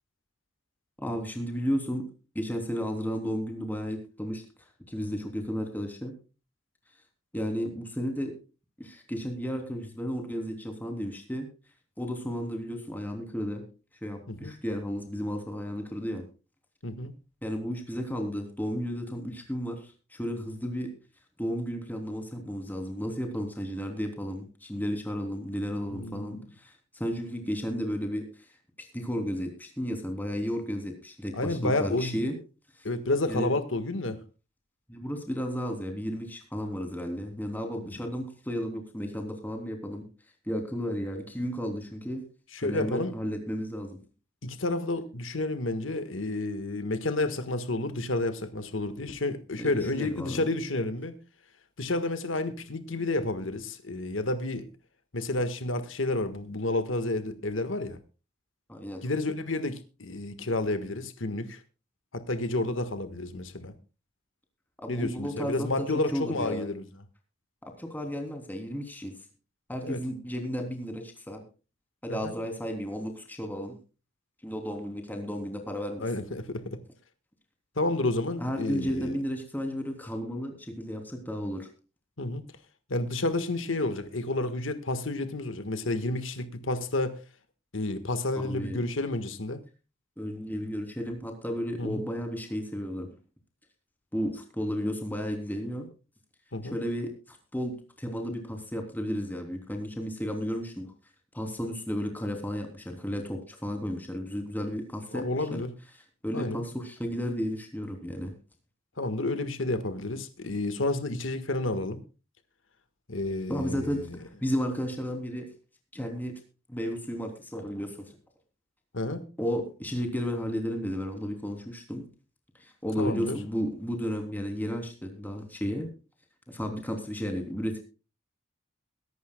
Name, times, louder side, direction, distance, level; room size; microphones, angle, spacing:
voice 1, 1.0-2.1 2.3-4.4 4.9-6.1 7.3-8.3 8.8-11.5 12.0-13.6 14.0-16.2 17.4-20.9 21.4-28.2 28.8-32.3 33.3-33.5 34.9-40.0 40.5-42.2 42.6-44.0 49.6-50.4 53.0-53.1 58.7-59.0 64.8-65.9 66.1-66.7 67.6-69.1 69.7-71.4 72.0-73.7 74.4-76.0 78.4-81.7 88.3-88.8 90.2-93.1 94.1-95.9 96.6-100.9 101.3-105.6 106.2-108.3 113.5-115.5 115.9-116.3 116.7-118.1 119.4-122.0 122.6-125.9 126.5-127.8, equal, 10° left, 3.2 m, -33 dB
voice 2, 25.9-26.5 31.3-32.2 32.8-34.2 37.8-37.9 42.5-43.1 44.4-51.2 51.8-54.6 55.1-58.0 59.0-61.6 62.1-63.7 64.9-66.8 69.8-70.0 72.1-72.3 76.0-76.8 77.7-79.1 82.2-82.4 82.9-87.2 87.7-89.6 91.8-92.0 96.5-96.8 105.1-105.7 106.3-106.6 109.0-112.0 113.1-114.2 118.9-119.3 123.0-123.4, left 2 dB, 85° left, 1.6 m, -30 dB
22.5 x 11.5 x 2.3 m
head